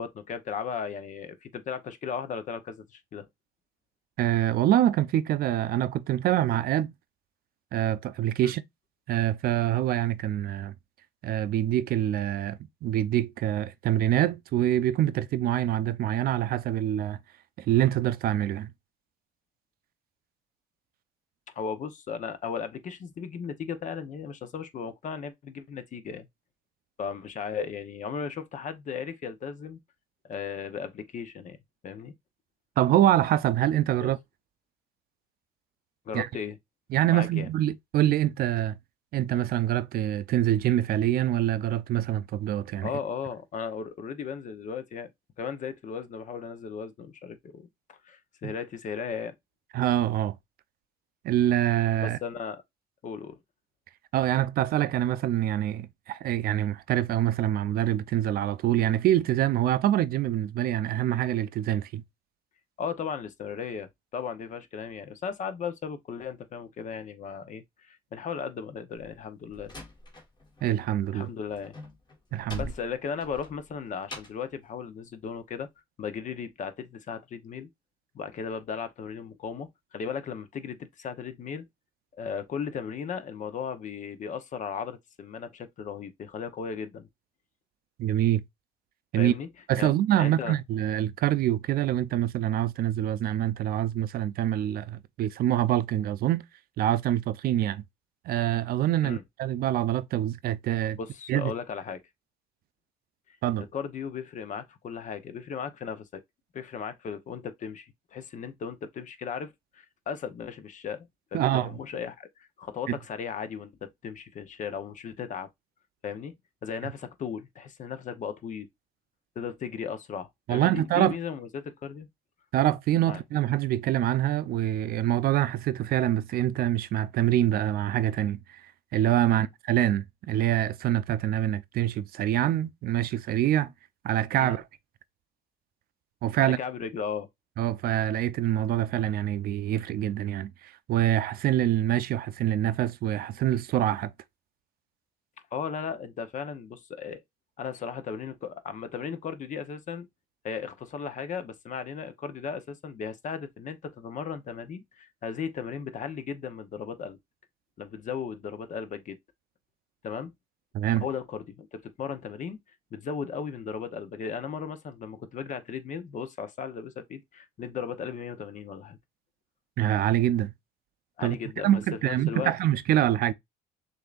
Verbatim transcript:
بطن وكده بتلعبها يعني، في انت بتلعب تشكيله واحده ولا بتلعب كذا تشكيله؟ أه والله ما كان في كذا، انا كنت متابع مع اب ابلكيشن. أه فهو يعني كان أه آه، بيديك ال آه، بيديك أه التمرينات، وبيكون بترتيب معين وعدات معينة على حسب ال- اللي انت تقدر تعمله يعني. هو بص، انا هو الابلكيشنز دي بتجيب نتيجه فعلا يعني، مش اصلا مش ببقى مقتنع ان هي بتجيب نتيجه يعني. فمش عا... يعني عمري ما شفت حد عرف يلتزم آه بابلكيشن يعني، فاهمني؟ طب هو على حسب، هل انت بس جربت جربت يعني؟ ايه يعني معاك مثلا يعني؟ قول لي قول لي انت انت مثلا جربت تنزل جيم فعليا، ولا جربت مثلا تطبيقات يعني اه إيه؟ اه انا اوريدي بنزل دلوقتي يعني، وكمان زايد في الوزن وبحاول انزل وزن ومش عارف ايه. سهراتي سهراية يعني. اه اه ال بس انا قول قول. اه يعني كنت اسالك، انا مثلا يعني يعني محترف او مثلا مع مدرب بتنزل على طول يعني في التزام؟ هو يعتبر الجيم بالنسبه لي يعني اهم حاجه الالتزام فيه. اه طبعا الاستمرارية طبعا دي مفيهاش كلام يعني، بس انا ساعات بقى بسبب الكلية انت فاهم وكده يعني، ما ايه، بنحاول قد ما نقدر يعني، الحمد لله. الحمد لله. الحمد لله يعني. الحمد لله. بس لكن انا بروح مثلا عشان دلوقتي بحاول انزل دهون وكده، بجري لي بتاع تلت ساعة تريد ميل، وبعد كده ببدأ ألعب تمارين المقاومة. خلي بالك لما بتجري تلت ساعة تريد ميل، آه كل تمرينة الموضوع بي... بيأثر على عضلة السمانة بشكل رهيب، بيخليها قوية جدا. جميل. جميل. فاهمني بس يعني اظن يعني عامه انت. ال- الكارديو كده، لو انت مثلا عاوز تنزل وزن، اما انت لو عاوز مثلا تعمل بيسموها بالكينج اظن، لو عاوز تعمل تضخيم يعني، آه، اظن انك مم. محتاج بقى العضلات توز... آه، ت- بص زياده. اقول لك على حاجه، اتفضل. الكارديو بيفرق معاك في كل حاجه، بيفرق معاك في نفسك، بيفرق معاك في في وانت بتمشي، تحس ان انت وانت بتمشي كده عارف، اسد ماشي في الشارع، فاهمني؟ ما اه يهموش اي حاجه، خطواتك سريعه عادي وانت بتمشي في الشارع ومش بتتعب، فاهمني؟ زي نفسك طول، تحس ان نفسك بقى طويل، تقدر تجري اسرع، والله فاهمني؟ انت دي, دي تعرف، ميزه من مميزات الكارديو. تعرف في نقطه معاك. كده محدش بيتكلم عنها، والموضوع ده انا حسيته فعلا، بس امتى؟ مش مع التمرين بقى، مع حاجه تانية، اللي هو مع امم النسلان، اللي هي السنه بتاعت النبي انك تمشي سريعا، ماشي سريع على الكعب. امم على وفعلا كعب الرجل اه. اه فلقيت إن الموضوع ده فعلا يعني بيفرق جدا يعني، وحسن للمشي وحسن للنفس وحسن للسرعة حتى. اه لا لا انت فعلا بص، آه، انا الصراحه تمرين الك- عم تمرين الكارديو دي اساسا هي اختصار لحاجه، بس ما علينا. الكارديو ده اساسا بيستهدف ان انت تتمرن تمارين، هذه التمارين بتعلي جدا من ضربات قلب، لما بتزود ضربات قلبك جدا. تمام. تمام. هو ده الكارديو، انت بتتمرن تمارين بتزود قوي من ضربات قلبك يعني. انا مره مثلا لما كنت بجري على التريد ميل، ببص على الساعه اللي لابسها في ايدي، لقيت ضربات قلبي مية وتمانين ولا حاجه. آه عالي جدا. طب عالي كده جدا، بس ممكن ت- في نفس ممكن الوقت تحصل مشكلة ولا حاجة؟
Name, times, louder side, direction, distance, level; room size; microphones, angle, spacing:
voice 1, 0.0-3.3 8.4-8.5 21.5-26.3 27.0-29.8 30.2-31.6 31.8-32.1 34.0-34.1 36.1-36.6 37.1-37.5 42.8-45.1 45.4-49.3 52.0-52.6 53.0-53.4 62.8-69.7 71.1-71.8 72.6-75.7 76.0-77.7 78.1-81.7 82.2-87.1 89.2-89.5 89.8-90.6 99.0-99.2 101.0-102.0 103.3-106.2 106.5-115.5 116.0-116.3 116.6-118.7 119.4-122.1 123.1-123.2 129.3-129.4 134.4-134.6 136.4-137.3 145.5-147.2 147.6-150.1 150.4-157.2 157.8-159.2 160.0-160.3 161.0-162.6 162.9-169.0 171.2-172.5, left 6 dB, 45° left, 0.9 m, -36 dB
voice 2, 4.2-6.9 7.7-8.6 9.1-10.7 11.2-17.2 17.6-18.7 32.8-34.2 36.1-36.3 36.9-38.8 39.1-42.9 48.4-48.5 49.7-50.4 51.2-52.2 54.1-62.0 70.6-71.3 72.3-72.7 88.0-88.4 89.1-89.3 89.7-96.4 96.8-97.8 98.3-101.0 101.3-101.5 103.4-103.7 111.3-111.7 112.9-113.0 116.8-116.9 120.5-121.2 122.5-128.6 128.9-133.7 134.0-134.6 136.2-136.6 137.6-144.1 160.7-161.0 169.8-170.5 171.2-171.4 171.6-173.3, right 12 dB, 65° right, 0.5 m, -25 dB
Slam, 69.0-70.8 71.0-74.5, left 2 dB, 25° left, 1.6 m, -43 dB
6.5 x 2.7 x 2.4 m
cardioid pair, 110°, 17 cm